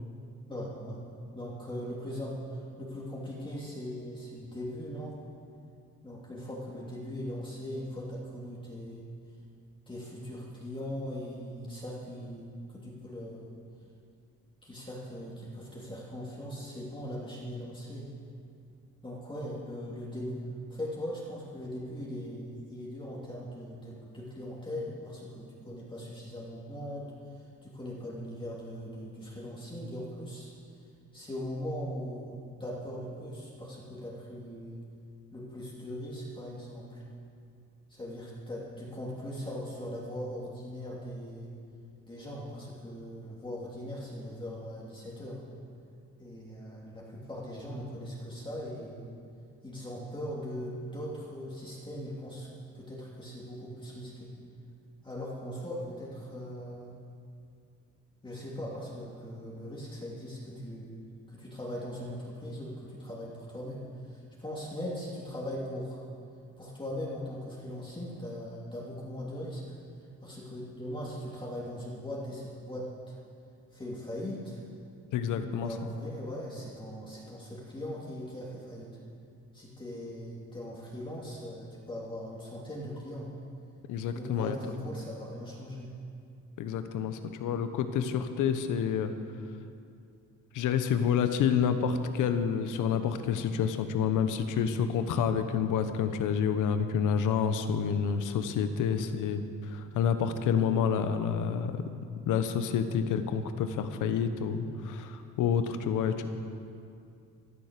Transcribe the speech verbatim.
Bah, bah, donc, euh, le plus, im- le plus compliqué, c'est, c'est le début, non? Donc, une fois que le début est lancé, une fois que tu as connu tes, tes futurs clients et ils savent qu'ils- que tu peux le, qu'ils savent que- qu'ils peuvent te faire confiance, c'est bon, la machine est lancée. Donc, ouais, le, le début. En fait, ouais, je pense que le début, il est, il est dur en termes de, de- de clientèle parce que tu connais pas suffisamment de monde, tu connais pas l'univers de- de- du freelancing et en plus, c'est au moment où tu as peur le plus parce que tu as pris le plus de risques, par exemple. Ça veut dire que t'as- tu comptes plus sur, sur la voie ordinaire des, des gens parce que la voie ordinaire, c'est neuf heures à dix-sept heures. Et euh, la plupart des gens ne connaissent que ça et ils ont peur de d'autres systèmes, ils pensent peut-être que c'est beaucoup plus risqué. Alors qu'en soi, peut-être, euh, je ne sais pas, parce que, que le risque, ça existe que tu, que tu travailles dans une entreprise ou que tu travailles pour toi-même. Je pense même si tu travailles pour, pour toi-même en tant que freelancing, tu as beaucoup moins de risques. Parce que demain, si tu travailles dans une boîte et cette boîte fait une faillite, C'est exactement bah, ça. en vrai, ouais, c'est ton, c'est ton seul client qui, qui a fait faillite. Si tu es en freelance, euh, tu peux avoir une centaine de clients. Une Exactement. Et boîte qui coule, ça va rien changer. c'est exactement ça. Tu vois, le côté sûreté, c'est, euh, je dirais, c'est volatile n'importe quelle, sur n'importe quelle situation. Tu vois, même si tu es sous contrat avec une boîte, comme tu as dit, ou bien avec une agence ou une société, c'est à n'importe quel moment la, la, la société quelconque peut faire faillite ou, ou autre, tu vois. Et tu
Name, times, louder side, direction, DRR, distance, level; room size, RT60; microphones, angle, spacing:
voice 1, 0.5-1.0 1.3-5.1 6.0-9.1 9.9-13.5 14.6-18.1 19.0-20.4 20.7-30.5 31.1-34.8 35.3-37.0 37.9-41.5 42.0-45.4 46.2-49.0 49.6-52.5 52.7-54.3 55.0-56.9 58.2-61.0 61.3-66.0 66.6-69.6 70.2-73.1 73.7-74.6 75.6-78.9 79.5-83.3 84.1-85.9, equal, 15° left, -6 dB, 2.8 m, -40 dB
voice 2, 75.1-75.7 83.9-84.6 86.6-89.1 90.5-101.8 102.2-106.3, left 7 dB, 85° left, 9 dB, 1.1 m, -28 dB
13.0 x 12.0 x 6.7 m, 2.4 s
cardioid pair, 90°, 30 cm